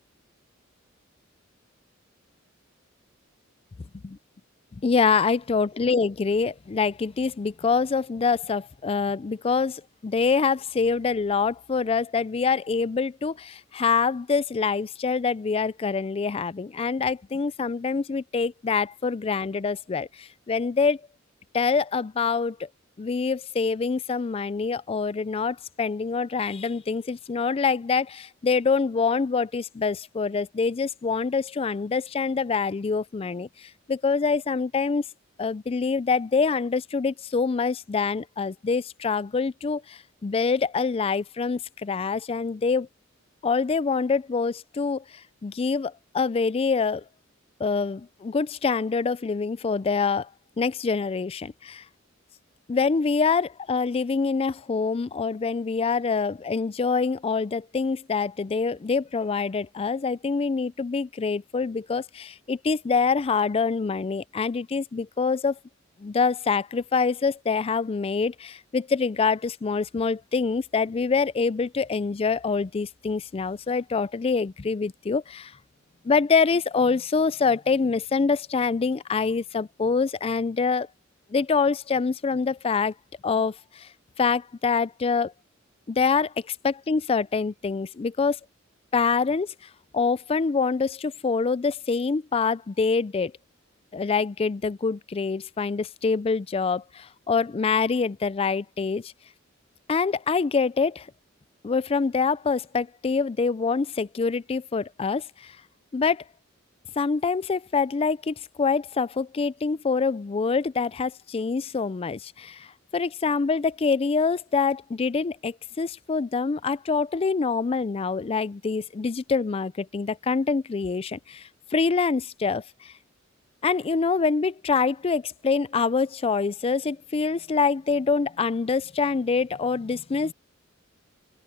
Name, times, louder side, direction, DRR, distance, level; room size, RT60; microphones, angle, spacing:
voice 1, 4.7-21.0 21.5-22.7 23.0-35.0 35.4-42.9 43.4-45.0 45.4-47.0 47.6-50.3 50.6-51.8 52.7-65.6 66.0-75.5 76.0-80.9 81.3-82.9 83.2-83.9 84.2-85.3 85.9-88.4 88.9-89.5 89.9-93.3 93.9-99.1 99.9-101.1 101.6-105.5 105.9-106.2 107.0-112.7 112.9-122.9 123.6-130.3, left 5 dB, 30° left, 0.4 m, -25 dB
open air
head